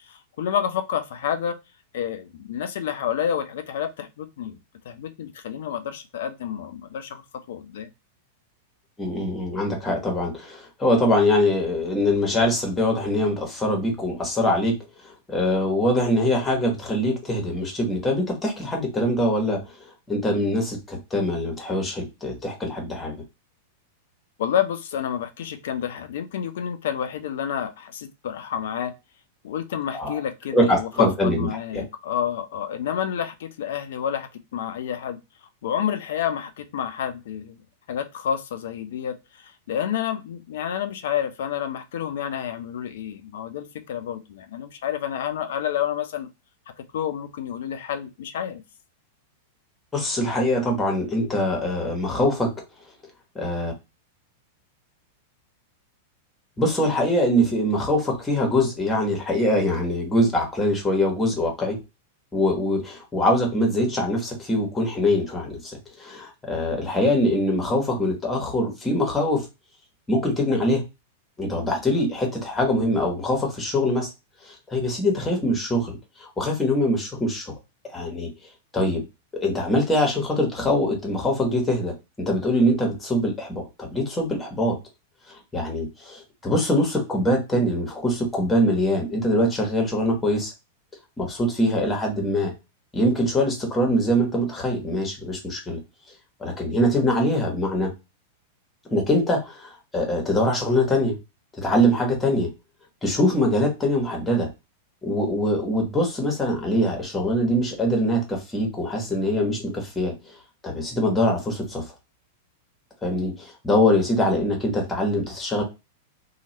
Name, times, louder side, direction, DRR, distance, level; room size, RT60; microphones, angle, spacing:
voice 1, 0.1-1.6 1.9-4.6 4.8-7.2 7.5-7.9 24.4-28.9 29.4-31.1 31.4-35.2 35.6-37.6 37.9-46.3 46.9-48.6, left 9 dB, 60° left, 9 dB, 0.5 m, -29 dB
voice 2, 9.0-14.7 15.0-19.7 20.1-23.1 29.9-30.2 30.5-31.5 31.7-31.8 49.9-52.5 53.3-53.7 56.6-61.8 62.3-69.4 70.1-70.8 71.4-74.1 74.4-77.5 77.9-78.3 78.7-79.0 79.4-84.8 85.3-90.5 91.2-92.5 92.9-95.8 96.4-97.9 98.9-101.2 101.6-102.5 103.0-104.5 105.0-110.4 110.6-111.8 113.0-115.6, left 1 dB, 15° left, 2 dB, 1.2 m, -23 dB
2.9 x 2.4 x 2.9 m, 0.25 s
figure-of-eight pair, 95°, 0 cm